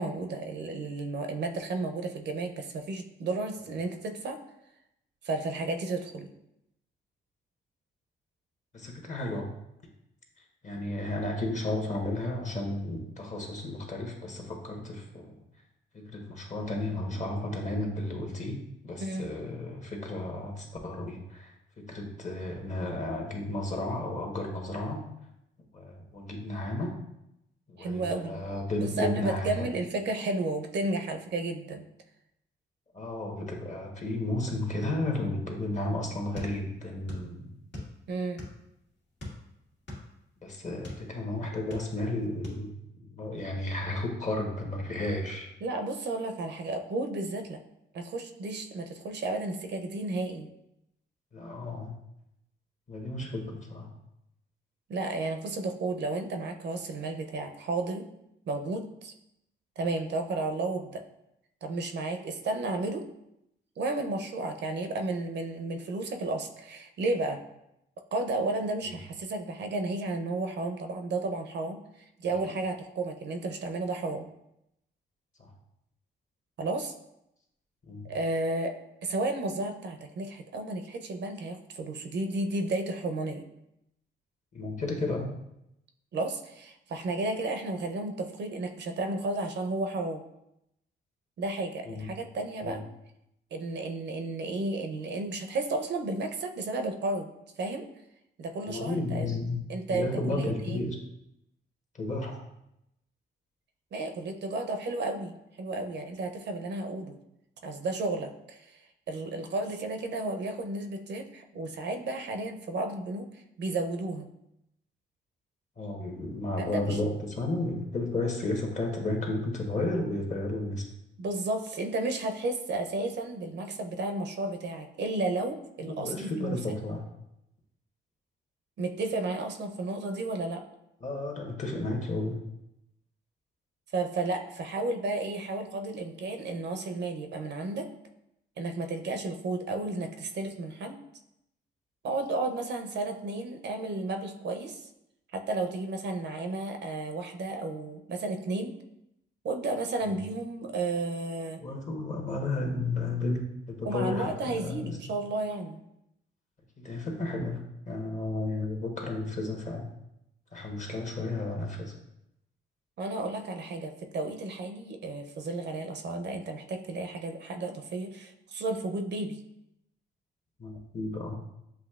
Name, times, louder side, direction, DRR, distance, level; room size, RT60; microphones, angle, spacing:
voice 1, 0.0-4.4 5.2-6.3 19.0-19.3 27.8-28.4 28.8-31.9 38.1-38.4 45.6-47.6 47.9-50.5 54.9-58.0 58.5-59.1 59.8-61.0 61.6-63.0 63.8-67.4 68.1-74.3 76.6-76.9 78.0-78.8 79.0-83.5 86.1-90.2 91.4-92.8 93.5-97.3 97.6-97.9 98.4-99.4 99.7-100.8 103.9-107.2 107.6-108.8 109.1-113.3 113.6-114.3 116.6-117.0 121.2-126.6 128.8-130.6 133.9-137.9 138.6-141.0 142.0-144.9 145.3-148.7 149.4-151.6 153.8-155.8 163.0-169.4, right 2 dB, 65° right, 5 dB, 0.5 m, -33 dB
voice 2, 8.7-9.5 10.6-15.4 15.9-25.1 25.7-27.0 27.7-29.7 32.9-37.5 40.4-42.8 43.2-45.5 51.3-52.0 52.9-53.9 72.4-72.5 75.4-75.5 77.9-78.1 84.5-85.3 91.9-92.1 92.6-92.8 98.7-99.6 99.9-101.0 102.0-102.4 115.8-120.9 125.8-127.0 131.0-132.4 151.6-155.1 156.8-159.9 160.5-161.9 170.6-171.4, left 2 dB, 40° left, 1 dB, 0.9 m, -33 dB
sound 1, 36.4-37.3 37.6-38.7 39.2-41.1 41.5-42.1 42.4-42.6, left 1 dB, 65° left, 1.4 m, -41 dB
7.1 x 2.7 x 2.3 m, 0.83 s
cardioid pair, 85°, 20 cm